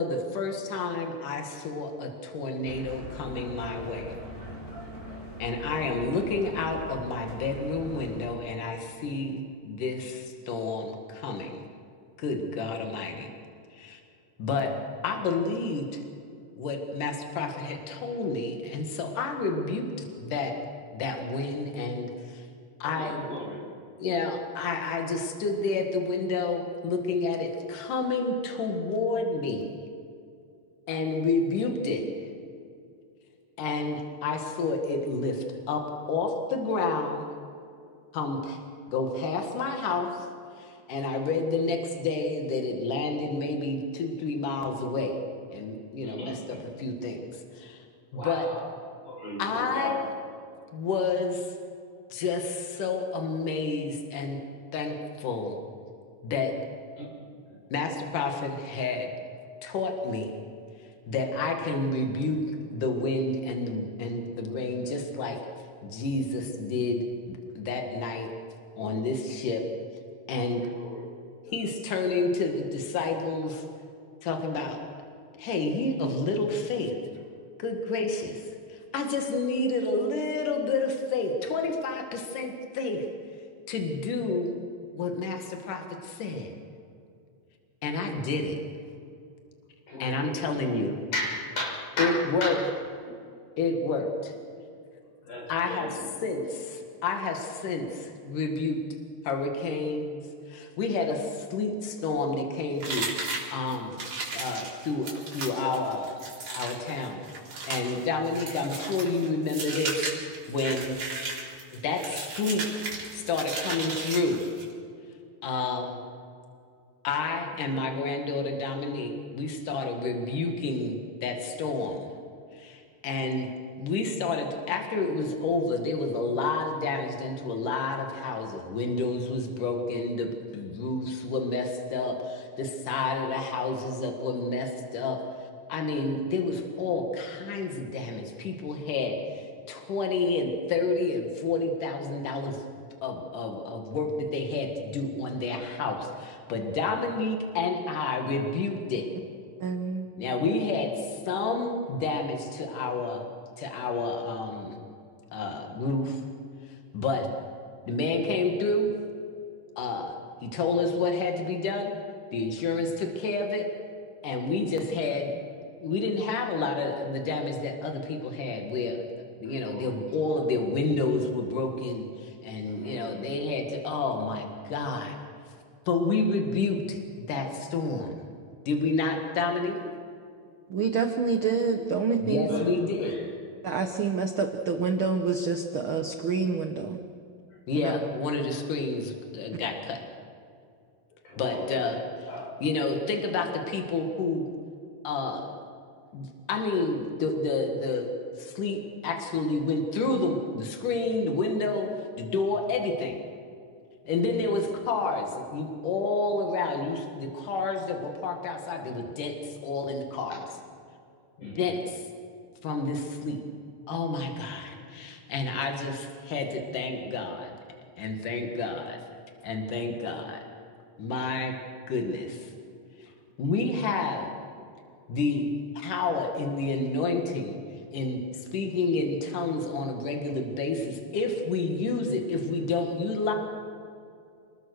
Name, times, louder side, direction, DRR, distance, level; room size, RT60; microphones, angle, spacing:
voice 1, 0.0-4.2 5.4-11.6 12.2-13.3 13.7-14.0 14.4-14.7 15.0-16.0 16.6-20.6 20.9-22.5 22.8-23.3 24.0-29.7 30.9-32.3 33.6-37.3 38.1-38.6 38.9-40.3 40.6-45.2 45.5-47.8 48.1-48.6 49.4-50.1 50.7-51.5 52.1-54.4 54.7-55.6 56.2-56.6 57.7-59.1 59.6-60.4 61.1-65.4 65.8-68.3 68.8-69.7 70.3-70.6 71.5-73.6 74.2-74.8 75.4-77.0 77.6-83.1 83.7-84.6 84.9-86.5 87.8-88.6 90.0-91.0 92.0-92.6 93.6-94.3 95.5-98.8 99.2-100.2 100.5-104.0 104.3-107.3 107.7-110.1 110.5-111.0 111.8-112.6 113.1-114.4 115.4-116.0 117.0-122.1 122.5-123.5 123.8-142.6 143.0-149.1 150.2-153.3 153.6-154.8 155.3-156.2 156.7-157.3 157.9-159.0 159.8-160.2 160.4-161.9 162.3-163.7 164.2-165.3 165.8-169.0 169.4-175.2 175.9-178.1 178.7-179.8 182.2-183.2 187.7-190.0 191.4-194.4 195.0-195.6 196.1-198.1 198.4-201.9 202.2-203.2 204.1-210.4 211.4-212.0 212.6-213.4 213.9-217.5 218.0-219.0 219.4-220.4 221.0-221.5 221.9-222.5 223.0-223.1 223.4-224.3 225.1-225.5 225.8-227.6 227.9-233.3, left 3 dB, 65° left, 4 dB, 3.4 m, -30 dB
sound 1, 2.6-8.3, equal, 10° left, 3.5 m, -41 dB
voice 2, 22.8-23.6 46.0-46.3 48.1-48.6 49.1-50.0 57.0-57.1 57.5-57.6 70.7-71.0 71.5-71.6 89.9-90.3 91.1-92.6 95.3-95.9 169.6-170.0 172.8-173.3 182.5-182.6 183.0-183.2 191.3-191.7 192.3-192.5 204.3-204.4 211.4-211.7, left 1 dB, 85° left, -3 dB, 8.7 m, -35 dB
sound 2, 102.8-114.7, right 3 dB, 55° right, 5.2 m, -35 dB
voice 3, 149.6-150.1 180.7-182.5 183.6-187.0 187.8-187.9, right 5 dB, 80° right, 6 dB, 1.1 m, -27 dB
29.0 x 19.5 x 6.5 m, 2.4 s
omnidirectional pair, 4.0 m